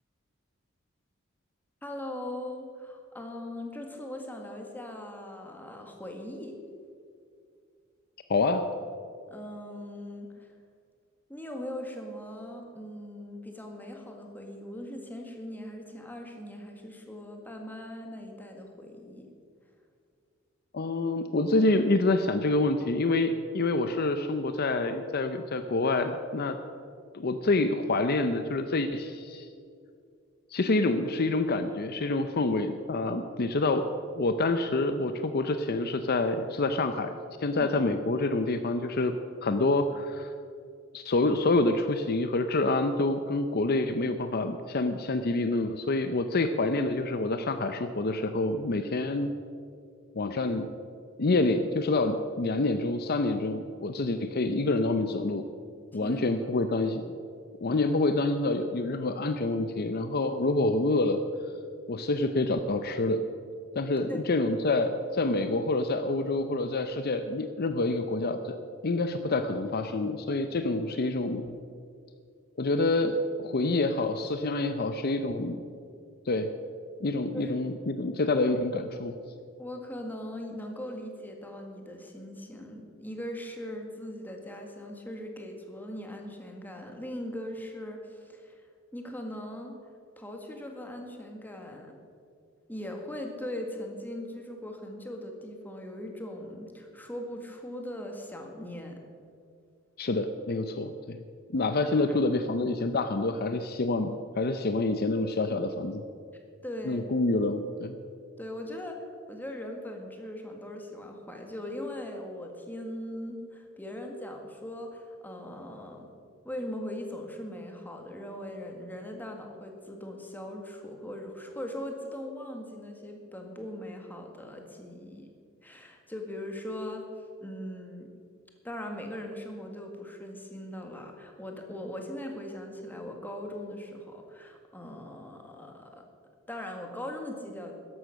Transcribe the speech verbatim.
Hello，嗯，这次我想聊一下回忆。好啊，嗯，你有没有什么嗯比较美好的回忆？无论是前十年，还是前二十年，还是说爸妈那一代的回忆？嗯，我最近一直在想这个问题，因为因为我是生活在在在国外，那我最怀念的就是最，其实一种是一种感觉，是一种氛围啊、你知道，我当时我出国之前是在是在上海，现在在美国这种地方，就是很多所有所有的出行和治安都跟国内没有办法相相提并论，所以我最怀念的就是我在上海生活的时候，每天晚上夜里就是到两点钟、三点钟，我自己可以一个人在外面走路，完天，全不会担心。完全不会担心到有有任何安全问题。然后如果我饿了，我随时可以找到吃的。但是这种在在美国或者在欧洲或者在世界一任何一个国家，这应该是不太可能发生的。所以这种是一种，我觉得回忆也好，思乡也好，是一种对一种一对，种一种最大的一种感触。我可能能够理解到你的心情，一个是自己的家乡确实给足了你安全感，另一个是你可能刨去这份安全感，也会对曾经居住过很久的地方有一种说不出的想念。是的，没有错。对，哪怕现在住的比房子以前大很多，还是希望还是喜欢以前那种小小的房子，那种对，公寓楼。对。对，我觉得，我觉得人本质上都是喜欢怀旧，因为我听别人讲说，呃，为什么回忆总是美好的？认为人人的大脑会自动消除，或者或者说会自动忘记那些本不美好的记忆。就比如说，嗯，当然每个人的生活都有不顺心的了。我的我我现在回想起来，我高中的时候，呃，当然我高中的基调。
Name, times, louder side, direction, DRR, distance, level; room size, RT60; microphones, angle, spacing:
voice 1, 1.8-6.6 9.3-10.5 11.3-19.3 37.6-37.8 46.3-46.4 55.9-56.5 64.1-64.2 77.3-77.6 79.6-88.7 88.9-89.7 90.2-91.9 92.7-99.0 102.0-102.1 106.6-107.0 108.4-109.0 109.3-116.1 116.5-125.3 125.6-128.1 128.6-136.0 136.5-137.7, left 1 dB, 10° left, 2 dB, 1.7 m, -40 dB
voice 2, 8.3-8.7 20.7-26.6 27.1-29.5 30.5-33.9 34.2-37.1 37.4-39.2 39.4-40.3 40.9-49.3 50.2-50.7 51.2-55.4 55.9-57.0 57.6-61.2 61.9-63.2 63.7-68.5 68.8-71.6 72.6-75.6 76.3-76.5 77.0-79.1 100.0-101.2 101.5-106.0 106.9-108.0, left 2 dB, 50° left, 9 dB, 0.6 m, -27 dB
13.5 x 11.0 x 6.4 m, 2.3 s
head